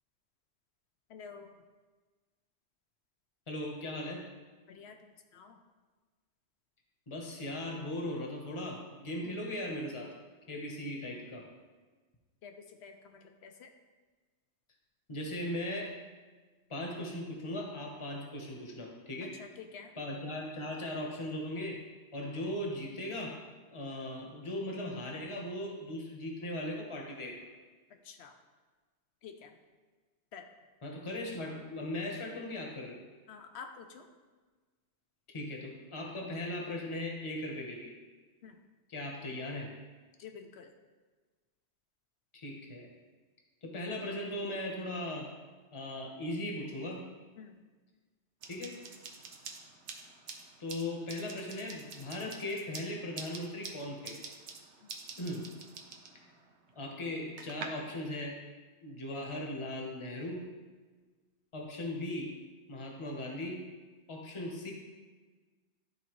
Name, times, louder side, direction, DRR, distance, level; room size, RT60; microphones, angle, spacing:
voice 1, 1.1-1.5 4.7-5.6 9.2-9.4 12.4-13.7 19.4-19.9 28.0-28.4 29.2-29.6 30.3-30.4 33.3-34.1 38.4-38.6 40.2-40.7 47.4-47.6, left 6 dB, 70° left, 5 dB, 1.0 m, -49 dB
voice 2, 3.5-4.2 7.1-10.1 10.5-11.5 15.1-15.9 16.7-19.4 20.0-21.8 22.1-23.4 23.7-27.4 30.8-33.0 35.3-37.9 38.9-39.7 42.3-42.9 43.6-45.3 45.7-47.0 48.5-48.7 50.6-54.2 55.2-55.5 56.8-58.4 58.8-60.4 61.5-62.3 62.7-63.6 64.1-64.7, left 1 dB, 30° left, 0 dB, 1.1 m, -38 dB
sound 1, 48.4-57.7, right 5 dB, 85° right, 1.1 m, -48 dB
12.0 x 4.0 x 3.1 m, 1.3 s
omnidirectional pair, 1.1 m